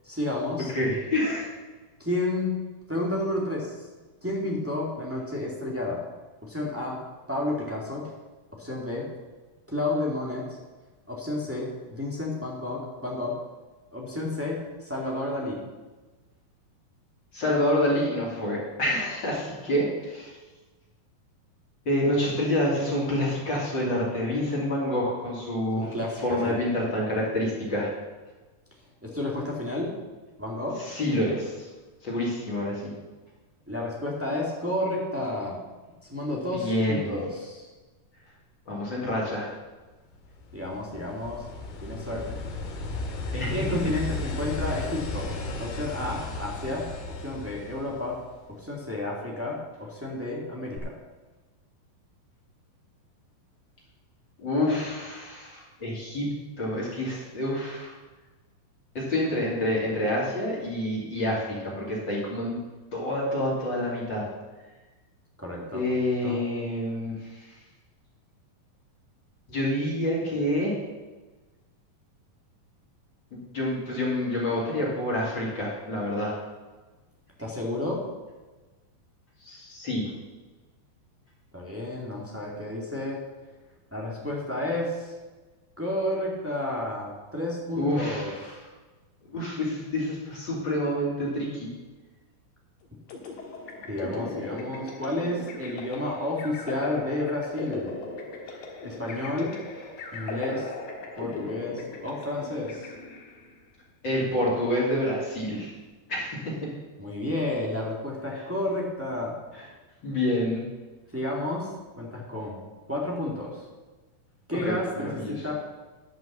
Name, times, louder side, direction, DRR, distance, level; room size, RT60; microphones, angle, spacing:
voice 1, 0.0-0.7 2.0-2.6 2.9-3.7 4.2-6.0 6.4-7.0 7.3-8.1 8.6-9.0 9.7-10.6 11.1-13.3 13.9-15.6 25.8-26.6 29.0-29.9 30.4-30.8 33.7-35.6 36.1-37.7 40.5-41.4 41.8-42.4 43.3-45.3 45.6-46.8 47.1-48.2 48.6-50.9 65.4-65.9 66.2-66.4 77.4-78.0 81.5-83.2 83.9-85.1 85.8-88.3 93.9-97.9 98.8-99.5 100.1-100.7 101.1-102.9 107.0-109.3 111.1-111.7 112.0-112.6 112.9-113.6 114.5-115.5, left 1 dB, 10° right, -4 dB, 0.8 m, -31 dB
voice 2, 0.7-1.5 17.3-20.4 21.8-25.9 26.2-27.9 30.8-31.7 32.0-32.9 36.5-37.1 38.7-39.5 43.4-43.6 54.4-57.9 58.9-62.6 62.9-64.2 65.7-67.6 69.5-70.8 73.3-76.4 79.4-80.1 87.8-88.6 89.3-91.7 104.0-105.8 106.1-106.7 108.3-108.4 109.5-109.7 110.0-110.6 114.6-115.4, left 1 dB, 35° left, -5 dB, 2.9 m, -28 dB
sound 1, 40.1-48.6 50.8-50.9, left 2 dB, 90° left, 3.5 m, -35 dB
sound 2, 93.1-103.5, left 3 dB, 55° left, 2.2 m, -38 dB
11.5 x 5.8 x 7.3 m, 1.2 s
omnidirectional pair, 4.4 m